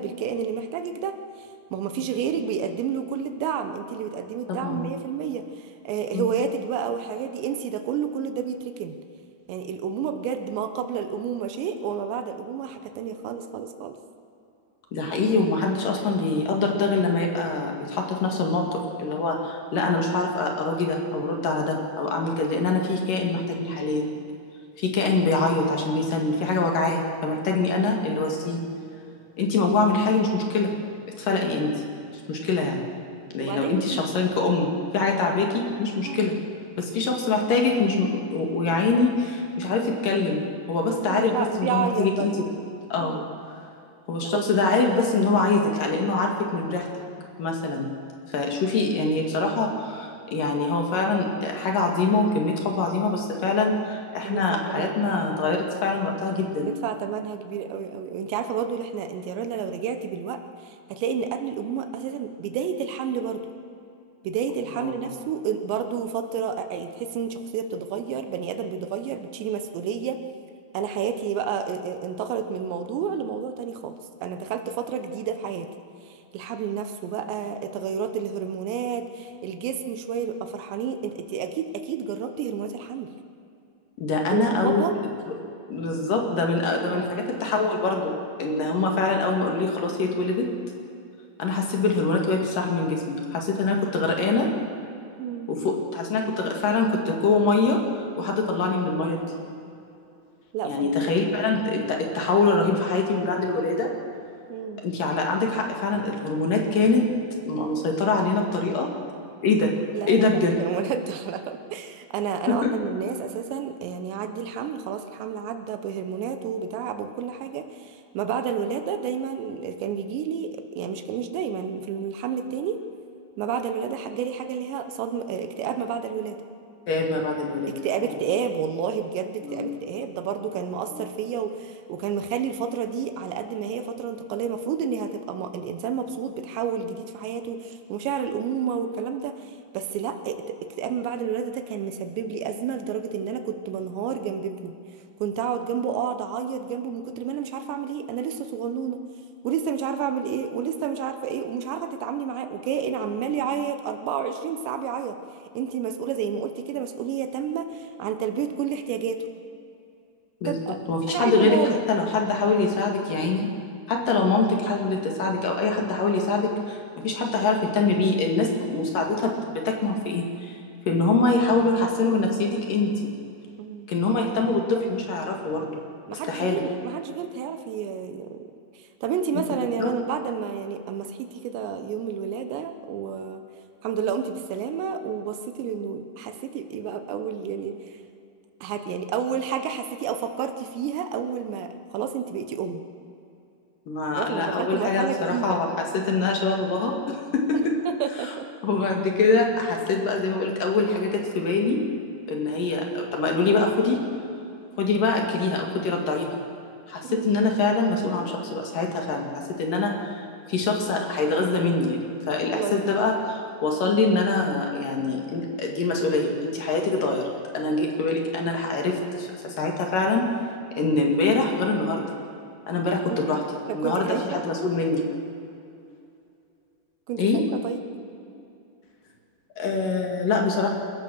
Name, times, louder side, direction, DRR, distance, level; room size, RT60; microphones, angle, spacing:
voice 1, 0.0-9.0 9.5-14.0 31.3-31.4 33.4-34.0 36.1-36.3 41.1-42.3 43.0-43.3 44.2-44.5 54.2-55.1 56.7-63.4 64.2-70.2 70.7-73.9 74.2-75.7 76.1-83.1 84.3-85.0 86.8-87.1 95.2-95.5 100.5-101.1 104.5-104.8 109.9-110.3 110.6-122.8 123.4-126.4 127.7-144.7 145.2-149.0 149.4-155.2 155.5-159.2 160.4-160.8 161.1-161.8 173.6-173.9 176.1-178.4 178.8-183.4 183.8-187.8 188.6-192.8 194.2-195.6 197.9-198.5 207.0-207.3 212.5-212.8 223.1-223.2 223.7-224.4 227.1-227.8, right 7 dB, 85° right, 7 dB, 3.3 m, -30 dB
voice 2, 4.5-4.9 6.1-6.3 14.9-24.1 24.8-28.6 29.4-30.7 31.2-31.7 32.1-32.9 33.3-36.3 36.8-40.4 40.7-42.5 42.9-43.2 44.1-46.9 47.4-47.9 48.3-56.7 64.7-64.9 84.0-84.8 85.7-88.1 88.4-90.5 91.4-94.5 95.5-99.4 100.6-103.9 104.8-107.0 107.4-108.9 109.4-109.7 110.1-110.6 112.5-112.7 126.9-127.7 128.0-128.2 129.4-129.6 130.9-131.0 160.4-160.5 160.9-161.6 161.9-163.5 163.9-170.5 170.9-172.9 173.9-175.7 176.1-176.6 179.8-179.9 193.9-197.7 198.2-198.3 198.6-201.8 202.3-204.0 204.8-206.4 206.9-217.3 217.5-220.3 220.7-222.1 222.7-223.4 223.7-224.1 224.3-225.0 227.2-227.4 229.6-230.7, left 3 dB, 55° left, 2 dB, 3.4 m, -24 dB
28.0 x 14.5 x 6.3 m, 2.6 s
omnidirectional pair, 5.0 m